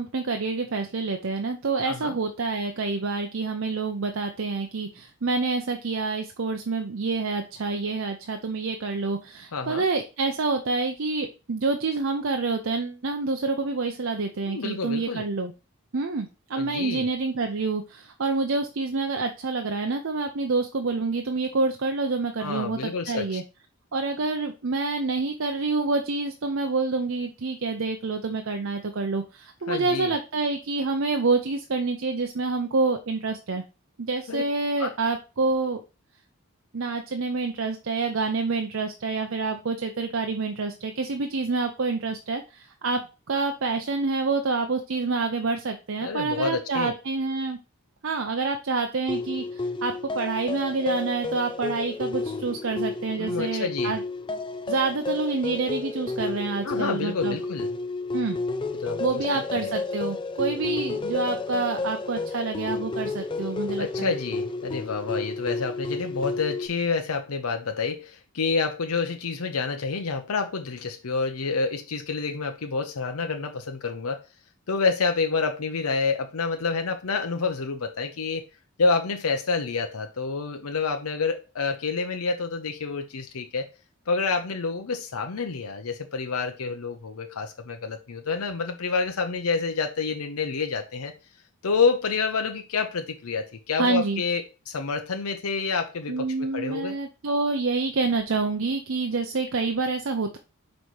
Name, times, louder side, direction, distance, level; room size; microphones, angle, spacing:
voice 1, 0.0-15.5 15.9-23.4 23.9-33.6 34.0-35.8 36.7-43.0 43.3-47.6 48.0-54.0 54.7-57.4 58.1-58.4 59.0-64.1 93.8-94.2 96.1-100.4, right 3 dB, 60° right, 0.6 m, -27 dB
voice 2, 1.8-2.2 9.5-9.8 14.5-15.2 16.6-17.1 22.4-23.4 29.7-30.1 34.3-34.4 34.8-34.9 46.0-46.9 53.2-54.0 56.6-57.7 58.8-59.7 63.8-74.2 74.7-78.4 78.8-83.7 84.1-91.1 91.6-97.0, left 4 dB, 80° left, 0.7 m, -28 dB
sound 1, 49.1-66.7, left 3 dB, 20° left, 0.4 m, -31 dB
5.3 x 4.2 x 4.7 m
head